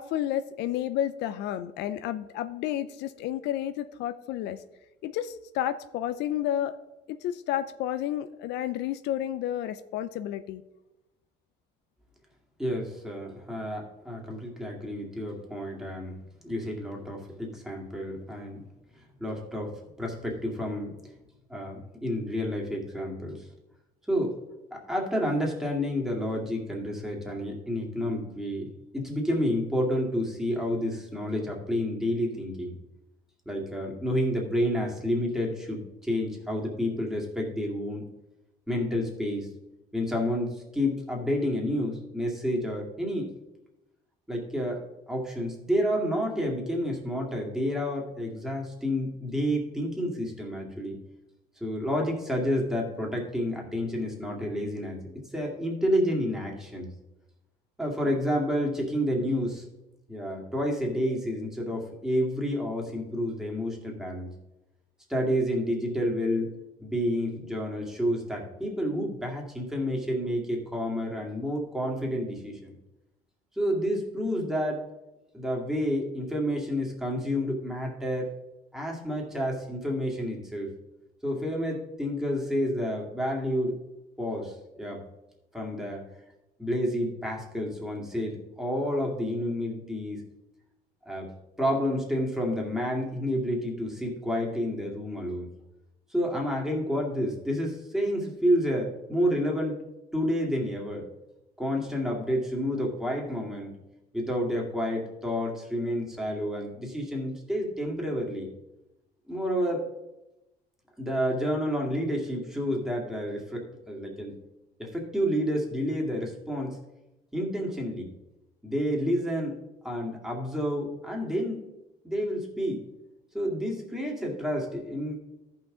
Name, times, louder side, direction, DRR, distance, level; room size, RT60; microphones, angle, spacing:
voice 1, 0.0-4.6 5.0-6.8 7.1-10.6, left 11 dB, 80° left, 12 dB, 0.5 m, -31 dB
voice 2, 12.6-16.1 16.4-18.6 19.2-21.0 21.5-23.5 24.1-24.3 24.7-28.7 28.9-32.8 33.5-38.1 38.7-39.5 39.9-43.3 44.3-44.8 45.1-51.0 51.6-56.9 57.8-59.6 60.1-64.3 65.1-66.5 66.8-72.7 73.6-74.8 75.3-78.3 78.7-80.7 81.2-83.8 84.2-85.0 85.5-86.0 86.6-90.2 91.1-91.3 91.6-95.5 96.1-99.8 100.1-101.0 101.6-103.7 104.1-108.5 109.3-109.8 111.0-114.3 114.8-116.8 117.3-118.1 118.6-119.6 119.8-121.6 122.0-122.8 123.3-125.2, equal, 5° right, -1 dB, 2.1 m, -29 dB
13.5 x 5.8 x 3.8 m, 0.98 s
cardioid pair, 110°, 17 cm